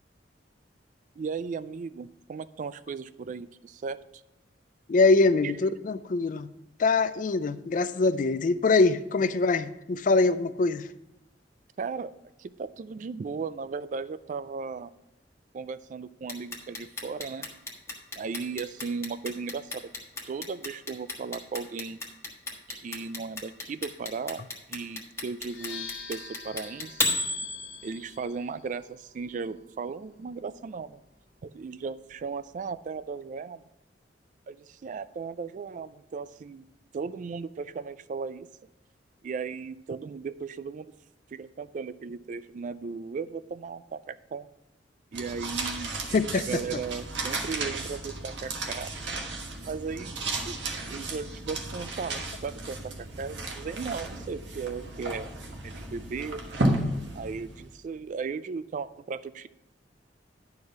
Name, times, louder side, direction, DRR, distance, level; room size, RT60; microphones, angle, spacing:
voice 1, 1.2-4.0 5.4-5.5 11.8-12.1 12.4-14.9 15.5-17.5 18.2-19.9 20.3-22.0 22.7-24.4 24.7-27.1 27.8-31.0 31.4-33.6 34.5-36.6 36.9-38.5 39.2-40.9 41.3-44.5 45.1-45.9 46.3-48.9 49.7-50.2 50.4-50.6 50.9-55.3 55.6-56.4 57.1-59.5, right 5 dB, 45° right, 15 dB, 0.3 m, -36 dB
voice 2, 4.9-6.5 6.8-10.9 46.1-46.6, left 3 dB, 45° left, 13 dB, 0.4 m, -23 dB
Clock, 16.3-28.3, left 3 dB, 15° left, 1.3 m, -32 dB
sound 1, 25.5-33.2, left 6 dB, 75° left, 1.1 m, -48 dB
sound 2, 45.1-57.7, right 2 dB, 75° right, 1.3 m, -34 dB
10.5 x 4.8 x 5.3 m, 0.93 s
head